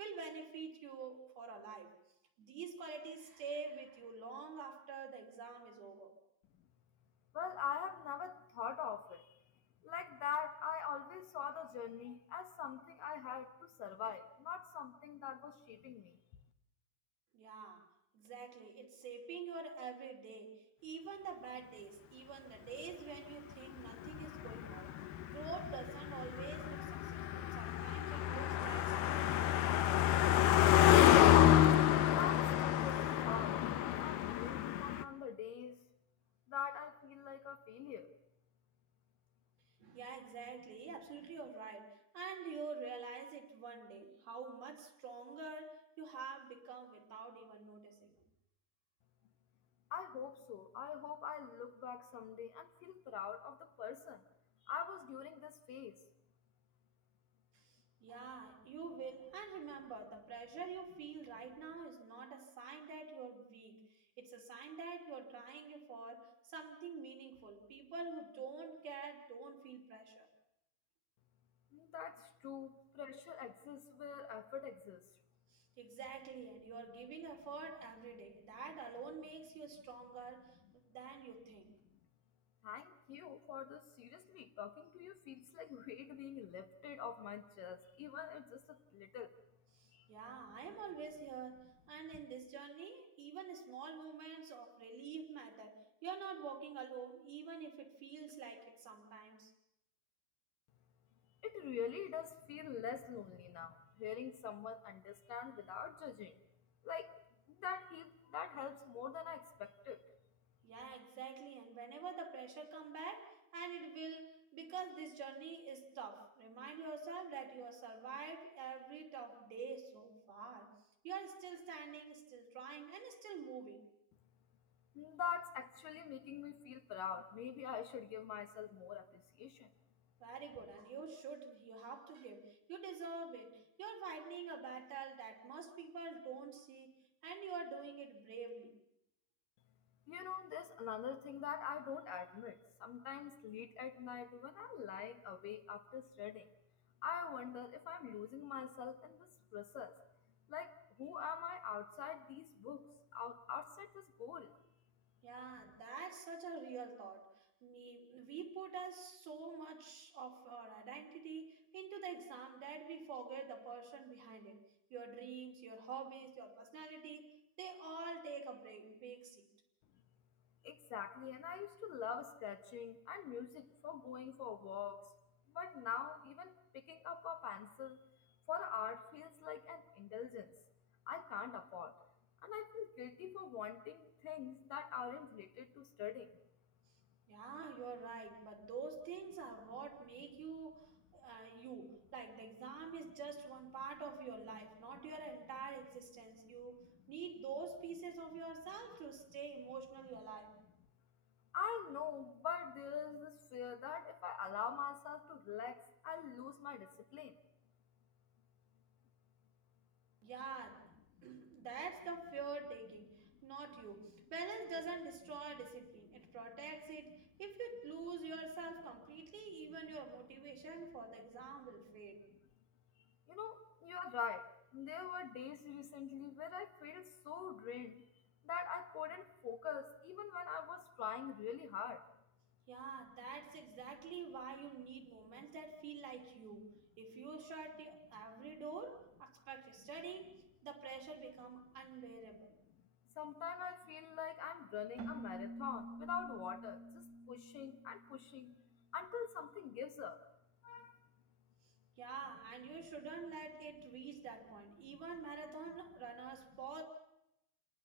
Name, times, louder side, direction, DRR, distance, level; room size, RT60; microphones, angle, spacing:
voice 1, 0.0-1.9 2.4-6.1 17.3-17.8 18.1-24.9 25.3-29.3 39.8-48.1 57.5-70.3 75.5-81.7 89.7-95.7 96.0-99.5 110.6-120.7 121.0-123.8 130.2-136.9 137.2-138.7 155.2-164.6 164.9-169.5 187.3-196.8 197.1-200.5 210.2-210.9 211.2-222.2 232.7-236.7 237.0-240.3 240.6-242.6 252.0-256.8, right 5 dB, 75° right, 2 dB, 4.8 m, -48 dB
voice 2, 7.3-9.4 9.8-16.2 32.1-35.8 36.5-38.1 49.9-54.2 54.6-56.0 71.7-75.0 82.6-89.3 89.9-90.1 101.4-106.4 106.8-107.2 107.5-110.0 125.0-129.7 140.1-146.5 147.0-150.0 150.5-154.5 170.6-175.1 175.5-178.0 178.5-180.5 181.1-182.0 182.4-186.3 201.5-207.4 211.2-211.3 213.3-213.4 223.3-228.0 228.4-232.0 243.2-248.6 248.9-250.2 250.6-251.0, left 8 dB, 70° left, 9 dB, 2.5 m, -45 dB
Car passing by, 23.9-35.0, left 12 dB, 85° left, 3.0 m, -29 dB
Keyboard (musical), 245.0-248.6, right 1 dB, 90° right, 4.4 m, -50 dB
29.0 x 19.5 x 7.0 m, 0.82 s
omnidirectional pair, 4.4 m